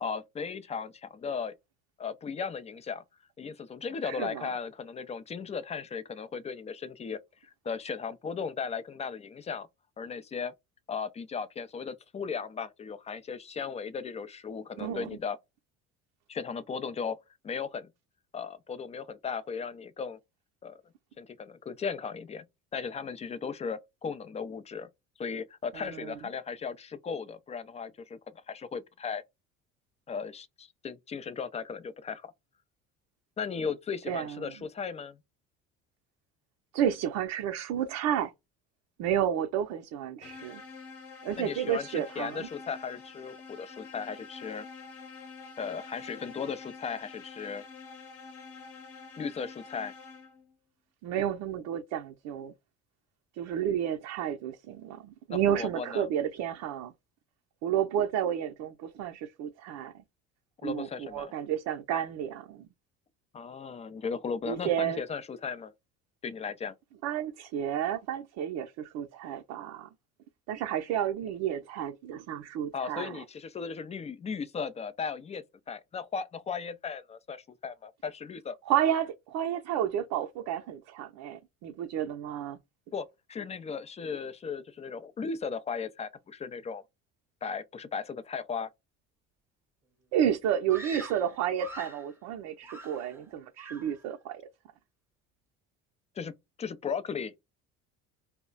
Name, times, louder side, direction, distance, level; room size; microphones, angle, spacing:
voice 1, 0.0-1.5 2.0-3.0 3.4-9.7 10.0-10.5 10.9-15.4 16.3-17.2 17.4-17.9 18.3-20.2 20.6-20.8 21.2-22.5 22.7-24.9 25.2-28.2 28.5-29.2 30.1-32.3 33.4-35.2 41.4-44.7 45.6-47.6 49.2-49.9 55.3-56.1 60.6-61.3 63.3-65.7 66.2-66.7 72.7-78.6 82.9-86.8 87.4-88.7 96.2-96.3 96.6-97.4, left 6 dB, 20° left, 0.3 m, -36 dB
voice 2, 4.0-4.5 14.8-15.1 25.7-26.1 34.1-34.5 36.7-38.3 39.0-40.6 41.2-42.5 51.0-52.5 53.4-56.9 57.6-59.9 60.6-62.7 64.5-65.0 67.0-69.9 70.5-73.2 78.7-82.6 90.1-94.4, right 10 dB, 65° right, 0.6 m, -31 dB
sound 1, 40.2-50.6, left 4 dB, 45° left, 0.8 m, -47 dB
Screaming, 90.7-92.1 92.6-93.3 93.6-94.0, right 1 dB, 5° right, 0.8 m, -43 dB
2.2 x 2.0 x 3.8 m
supercardioid pair, 90°, 33 cm